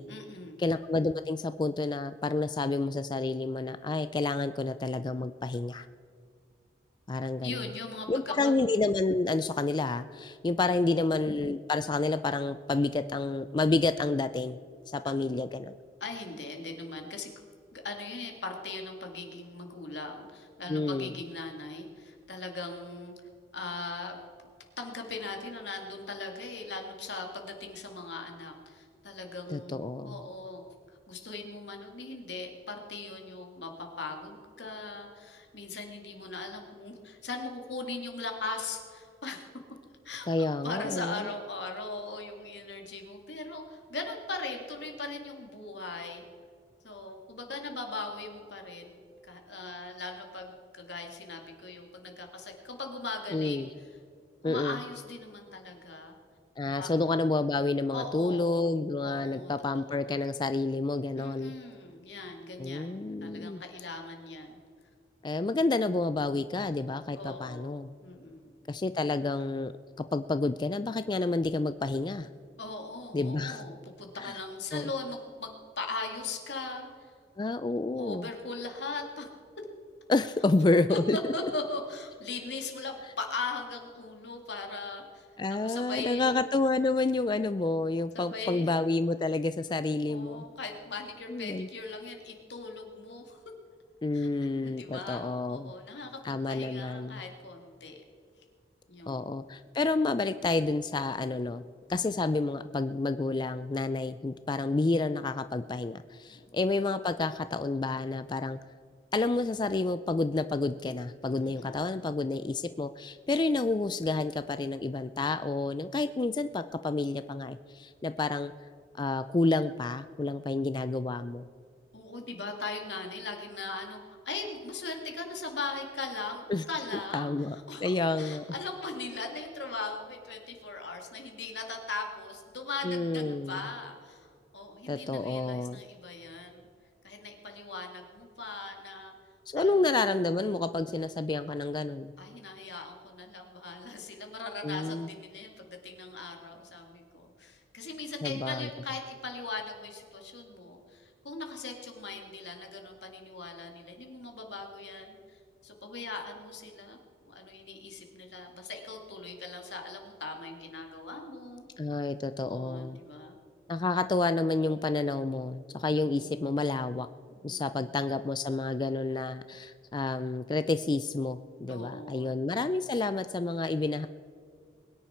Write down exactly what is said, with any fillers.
Mm. Kailan ka ba dumating sa punto na parang nasabi mo sa sarili mo na, "Ay kailangan ko na talagang magpahinga." Parang Yun, gano'n. yung mga Yung parang pagkaka hindi naman ano sa kanila, ah, yung parang hindi naman para sa kanila parang pabigat ang mabigat ang dating sa pamilya, gano'n. Ay hindi, hindi naman kasi ku ano yun, eh, parte yun ng pagiging magulang, lalo Hmm. pagiging nanay. Talagang, ah, tanggapin natin na nandun talaga, eh, lalo't sa pagdating sa mga anak. Talagang Totoo. oo, gustuhin mo man o hindi, parte yun yung mapapagod ka, minsan hindi mo na alam kung saan mo kukunin yung lakas Kaya nga, para sa eh. araw-araw o yung energy mo. Pero gano'n pa rin, tuloy pa rin yung buhay. So, kumbaga nababawi mo pa rin ka ah, lalo 'pag kagaya sinabi ko yung 'pag nagkakasakit kapag gumagaling, Hmm, mm. umaayos din naman talaga. Ah, so dun ka na Um, bumabawi ng mga oo, tulog, mga oo, nagpa-pamper ka totoo. ng sarili mo, gano'n? Mm, 'yan ganyan, talagang Hmm. kailangan 'yan. Eh, maganda na bumabawi ka 'di ba, kahit Oo, papaano. mm. Kasi talagang kapag pagod ka na bakit nga naman 'di ka magpahinga, Oo, 'di ba? oo, pupunta ka ng Oh. salon, mag magpaayos ka. Ah, oo. Overhaul lahat. Overall. Linis mula paa hanggang ulo para tapos Ah, sabay nakakatuwa naman yung ano mo, yung pang sabay pangbawi mo talaga sa sarili mo. Oo, kahit manicure, Ayun. pedicure lang 'yan itulog mo. Hmm, 'Di ba? totoo. Oo, Tama nakakapagpahinga naman. kahit konti. Yun. Oo, pero mabalik tayo dun sa ano 'no, kasi sabi mo nga 'pag magulang, nanay, parang bihirang nakakapagpahinga. Eh, may mga pagkakataon ba na parang alam mo sa sarili mo pagod na pagod ka na, pagod na yung katawan, pagod na yung isip mo, pero yung nahuhusgahan ka pa rin ng ibang tao, ng kahit minsan pa kapamilya pa nga, eh, na parang, ah, kulang pa, kulang pa yung ginagawa mo? Oo, 'di ba tayong nanay laging na-ano, "Ay masuwerte ka nasa bahay ka lang, ka lang?" Tama, kaya nga. Alam pa nila na yung trabaho mo, eh, twenty-four hours na hindi natatapos, dumadagdag Hmm. pa. Oo, hindi na-realize ng Totoo. iba 'yan, kahit naipaliwanag mo pa na So, anong ano nararamdaman mo kapag sinasabihan ka ng gano'n? Ay hinahayaan ko na lang, bahala sila, mararanasan Hmm. din nila 'yan pagdating ng araw, sabi ko. Kasi minsan kahit ipali Sabagay. kahit ipaliwanag mo yung sitwasyon mo, kung naka-set yung mind nila na gano'n paniniwala nila, hindi mo mababago 'yan. So, pabayaan mo sila kung ano iniisip nila, basta ikaw tuloy ka lang sa alam mo tama yung ginagawa mo. Ay, Oh, totoo. 'di ba? Nakakatuwa naman yung pananaw mo, tsaka yung isip mo malawak sa pagtanggap mo sa mga gano'n na, um, kritisismo, 'di ba? Oo. Ayun, maraming salamat sa mga ibinaha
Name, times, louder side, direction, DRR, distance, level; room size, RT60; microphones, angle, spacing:
voice 1, 0.0-0.6 7.4-8.5 10.8-11.0 15.0-15.1 16.0-17.3 17.7-23.1 23.5-24.2 24.8-30.6 31.1-39.5 40.0-46.2 46.8-49.0 49.3-53.7 54.4-56.2 56.8-57.1 57.9-58.6 59.0-60.1 61.2-64.6 67.2-67.7 68.0-68.5 72.6-77.1 77.9-79.3 80.9-86.3 88.1-88.7 90.0-93.4 94.1-94.3 94.6-98.0 98.9-99.3 104.6-105.0 106.3-106.4 111.4-111.9 121.9-124.0 124.3-127.3 127.7-127.9 128.2-136.7 137.0-139.1 139.6-139.7 142.2-161.6 162.4-163.4 165.9-166.4 167.3-167.9 171.7-172.3, left 3 dB, 90° left, 3 dB, 2.2 m, -39 dB
voice 2, 0.6-5.9 7.1-7.6 8.1-14.6 14.9-15.8 20.7-21.2 29.5-30.2 40.3-41.2 53.3-53.7 54.4-54.8 56.6-61.5 62.6-63.6 65.2-67.9 68.7-69.7 70.0-72.3 73.1-73.6 74.2-74.4 74.7-74.9 77.4-78.3 80.1-81.2 85.4-90.4 91.3-91.7 94.0-95.7 96.2-97.2 99.1-101.6 101.9-108.6 109.1-118.5 119.0-121.5 126.5-126.6 127.1-127.6 127.8-128.4 132.8-133.6 134.9-135.8 139.5-142.1 144.6-145.1 148.2-148.7 161.8-163.0 163.7-167.1 167.4-174.1, left 3 dB, 25° left, 12 dB, 0.3 m, -29 dB
21.5 x 10.0 x 4.4 m, 2.3 s
head